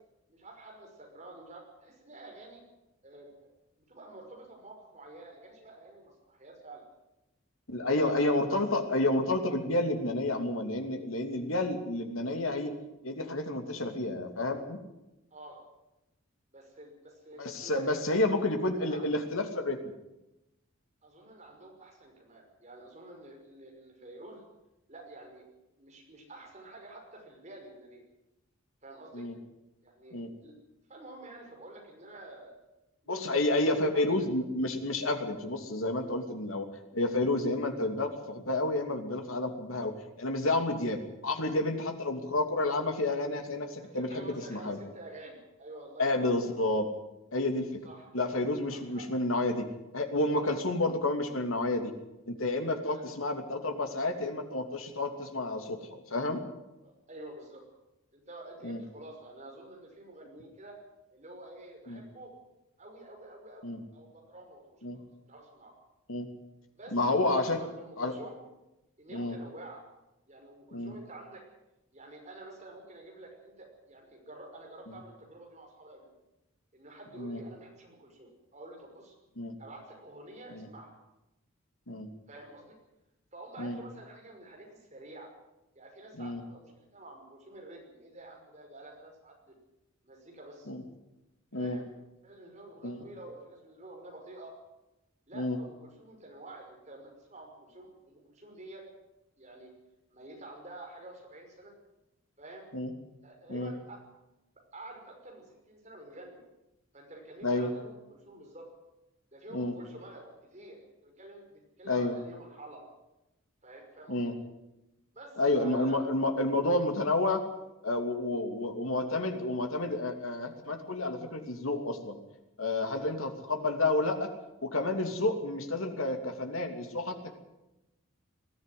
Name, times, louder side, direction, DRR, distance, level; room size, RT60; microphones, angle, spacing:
voice 1, 0.3-2.6 3.0-3.5 3.9-6.8 7.9-8.6 15.3-15.6 16.5-19.1 21.0-24.4 24.9-25.4 25.8-28.0 28.8-29.3 29.8-30.6 30.9-32.6 33.0-33.2 33.6-34.3 43.8-46.5 47.8-48.1 48.4-49.1 50.3-50.6 52.8-53.0 56.8-57.6 58.1-60.8 61.1-62.3 62.8-65.7 66.8-67.0 67.3-68.4 69.0-69.8 70.3-71.4 71.9-76.1 76.7-79.1 79.6-81.0 82.3-82.8 83.3-85.3 85.7-89.5 90.0-90.7 91.5-91.9 92.2-94.5 95.3-98.8 99.4-99.7 100.1-101.7 102.4-102.7 103.2-104.0 104.7-106.4 106.9-108.7 109.3-110.2 110.5-112.8 113.6-114.3 115.1-116.0 122.8-123.1, right 2 dB, 35° right, 1 dB, 5.8 m, -49 dB
voice 2, 7.7-12.7 13.0-14.8 17.4-19.8 29.1-29.4 30.1-30.3 33.1-44.8 46.0-46.9 47.3-47.8 48.1-49.7 49.9-51.9 52.3-56.4 58.6-58.8 61.9-62.0 63.6-63.8 64.8-65.0 66.1-66.3 66.9-67.6 68.0-68.1 69.1-69.4 70.7-70.9 74.9-75.0 77.2-77.4 79.4-79.5 80.5-80.7 81.9-82.1 83.6-83.8 86.1-86.4 90.7-90.8 91.5-91.8 92.8-93.0 95.3-95.6 102.7-102.9 103.5-103.7 107.4-107.7 109.5-109.7 111.9-112.1 114.1-114.3 115.4-117.4 117.8-122.2 122.6-124.3 124.6-127.4, left 2 dB, 85° left, 5 dB, 2.8 m, -30 dB
20.5 x 14.0 x 9.4 m, 0.94 s
head